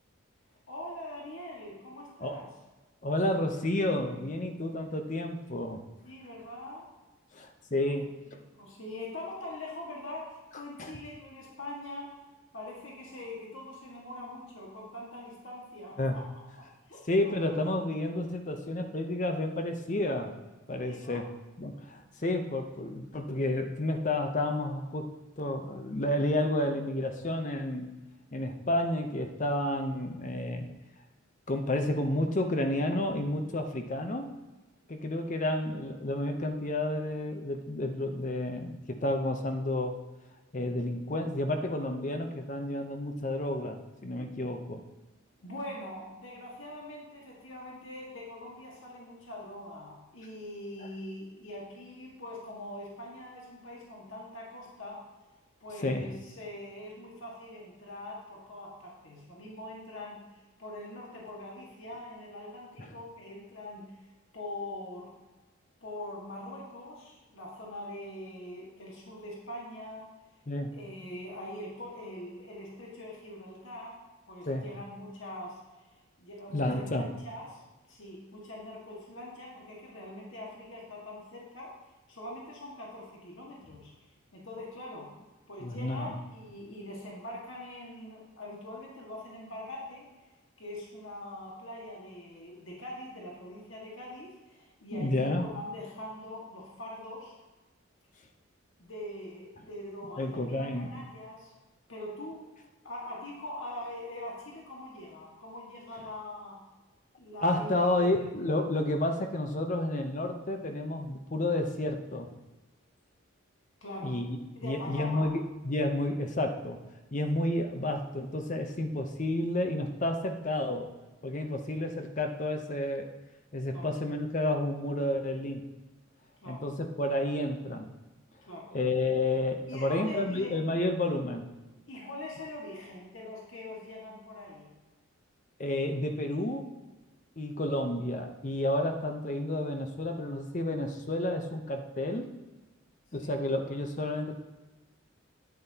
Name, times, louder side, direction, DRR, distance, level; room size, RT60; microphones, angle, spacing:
voice 1, 0.7-2.5 6.0-6.9 8.5-12.2 12.5-16.2 16.9-17.0 20.8-21.2 45.4-55.0 55.6-63.9 64.3-65.2 65.8-70.1 70.7-74.0 74.3-75.6 76.2-77.6 77.9-81.7 82.1-83.9 84.3-85.1 85.5-90.1 90.6-97.4 98.8-101.5 101.9-102.4 102.8-106.6 107.2-108.1 113.8-114.2 114.6-115.3 123.7-123.9 126.4-126.6 128.5-128.6 129.7-130.5 131.9-134.7 143.2-143.3, left 1 dB, 65° left, -3 dB, 1.7 m, -43 dB
voice 2, 3.0-5.8 7.3-8.4 10.8-10.9 16.0-16.2 17.1-20.3 20.7-21.3 21.6-28.0 28.3-30.7 31.5-34.3 34.9-40.0 40.5-44.8 55.8-56.1 62.8-62.9 70.5-70.7 74.5-74.7 76.5-77.1 85.6-86.1 94.9-95.4 100.2-100.9 107.4-112.3 114.0-116.8 117.1-120.9 121.2-123.1 123.5-125.6 126.5-127.9 128.7-131.4 135.6-136.7 137.4-142.3 143.1-144.3, left 1 dB, 35° left, 6 dB, 0.7 m, -31 dB
10.0 x 8.9 x 2.8 m, 1.2 s
head